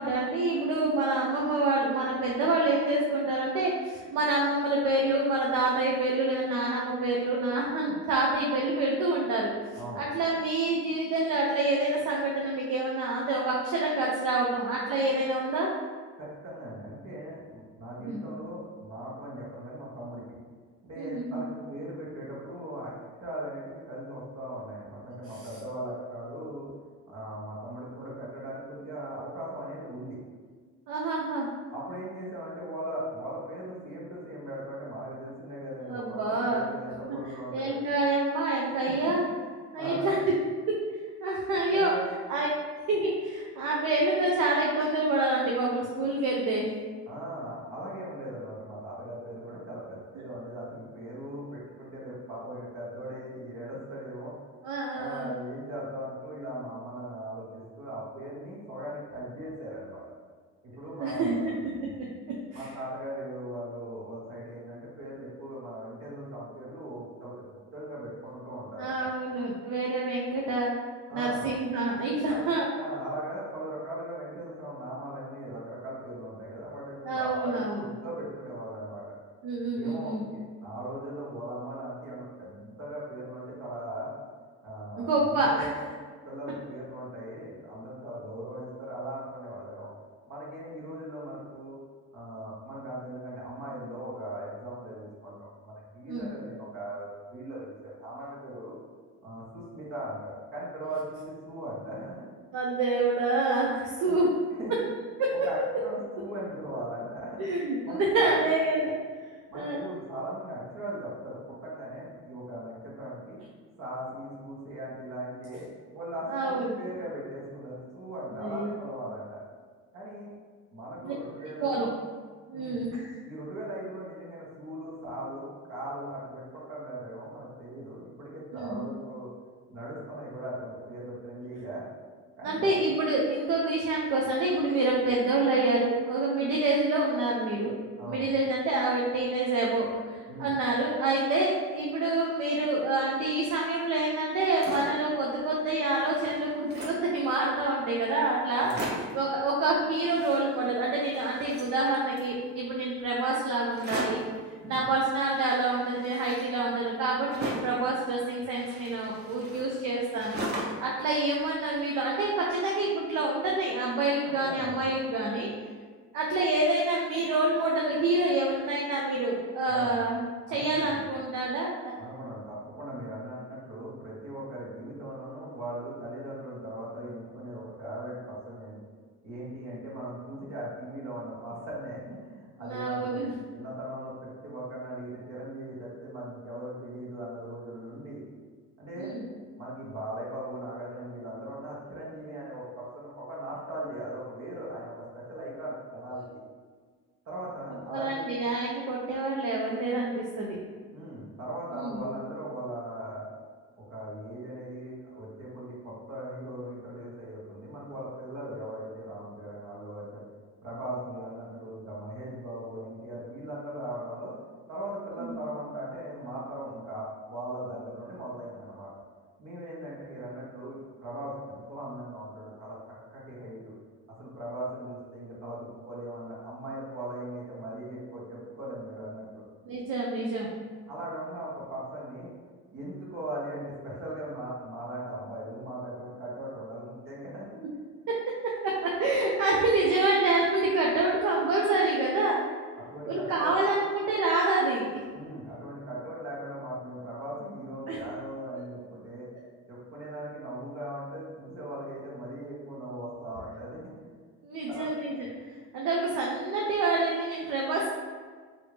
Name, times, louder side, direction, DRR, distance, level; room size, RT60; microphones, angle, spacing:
voice 1, 0.0-9.5 10.0-15.7 18.0-18.2 21.0-21.4 30.9-31.5 35.9-36.6 37.5-39.3 39.7-40.1 40.7-40.8 41.2-41.9 42.3-42.5 42.9-46.7 54.6-55.3 61.0-61.4 62.5-62.6 68.8-70.7 71.1-72.7 77.1-77.8 79.4-80.3 85.0-85.7 96.1-96.3 102.5-104.3 105.2-105.5 107.4-108.9 109.5-109.8 116.3-116.7 118.3-118.7 121.0-121.1 121.6-121.9 122.5-123.1 128.5-128.9 132.4-137.7 138.0-148.7 149.1-154.2 154.7-160.4 160.8-165.5 166.1-171.9 182.6-183.3 189.0-189.3 197.9-200.6 201.7-202.0 215.2-215.4 229.7-230.5 238.1-238.2 238.4-242.4 243.1-244.9 247.9-248.0 254.4-255.3 255.7-257.9, right 2 dB, 90° right, -3 dB, 0.5 m, -27 dB
voice 2, 16.2-20.4 20.8-22.9 23.2-26.7 27.1-30.2 31.7-37.8 38.8-39.1 39.8-40.4 41.5-42.0 47.1-54.3 54.9-60.2 60.6-61.5 62.5-69.1 71.1-71.5 72.3-72.4 72.7-79.2 79.7-84.2 84.6-85.9 86.2-89.9 90.3-91.8 92.1-98.8 99.2-102.1 104.0-104.2 104.6-104.7 105.3-107.4 107.8-108.4 109.5-113.4 113.8-119.4 119.9-120.3 120.7-121.8 122.5-122.8 123.2-129.3 129.7-131.9 132.4-132.8 138.0-138.3 140.3-140.5 148.6-148.8 154.6-154.9 164.2-164.9 169.7-170.0 170.5-171.1 172.0-178.8 179.2-183.2 183.5-188.2 188.8-189.1 189.6-196.4 197.2-198.3 200.9-203.2 203.8-210.2 210.6-214.3 214.7-218.9 219.4-222.8 223.1-223.7 224.2-229.4 230.9-232.3 232.7-237.6 242.8-243.5 245.1-249.3 249.7-254.1 254.7-254.9, right 1 dB, 60° right, -6 dB, 1.3 m, -39 dB
sound 1, 144.3-145.1 145.6-145.7 145.9-147.1 147.8-147.9 148.1-148.2 148.5-149.2 150.0-150.8 151.0-152.3 153.7-154.4 155.3-157.8 158.6-160.9 161.3-162.2, right 1 dB, 35° right, 0.9 m, -38 dB
3.2 x 2.7 x 3.2 m, 1.5 s
cardioid pair, 90°, 30 cm